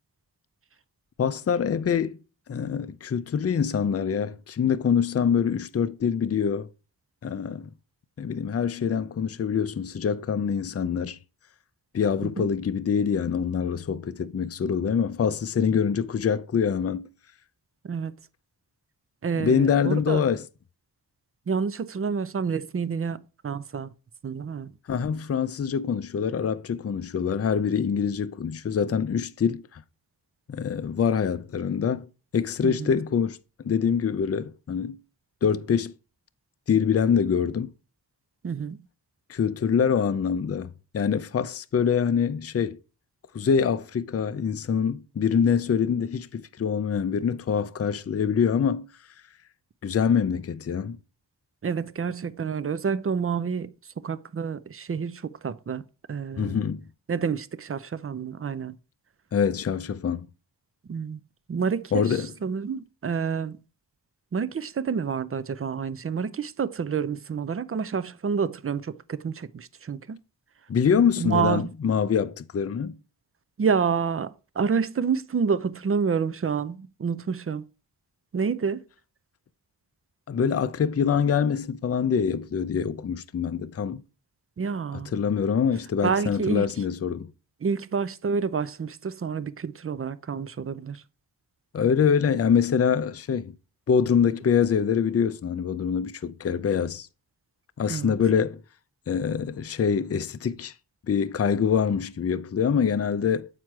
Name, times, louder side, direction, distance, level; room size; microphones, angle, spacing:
voice 1, 1.2-2.2 2.5-6.7 7.2-7.7 8.2-11.2 11.9-17.1 19.4-20.4 24.9-29.8 30.5-32.1 32.3-33.4 33.6-35.0 35.4-35.9 36.7-37.7 39.3-42.8 43.3-48.9 49.8-51.0 56.4-56.8 59.3-60.3 61.9-62.3 70.7-72.9 80.3-84.0 84.9-87.3 91.7-93.5 93.9-97.1 97.8-98.6 99.1-100.7 101.1-103.5, left 7 dB, 35° left, 0.5 m, -25 dB
voice 2, 19.2-20.2 21.5-23.9 24.2-24.7 32.6-33.0 38.4-38.8 51.6-53.7 54.0-55.8 56.1-56.6 57.1-58.8 60.9-61.2 61.5-63.6 64.3-70.2 71.2-71.7 73.6-77.6 78.3-78.8 84.6-85.1 86.0-86.7 87.6-91.0 97.9-98.1, right 6 dB, 35° right, 0.5 m, -28 dB
7.5 x 4.5 x 4.6 m
cardioid pair, 50°, 42 cm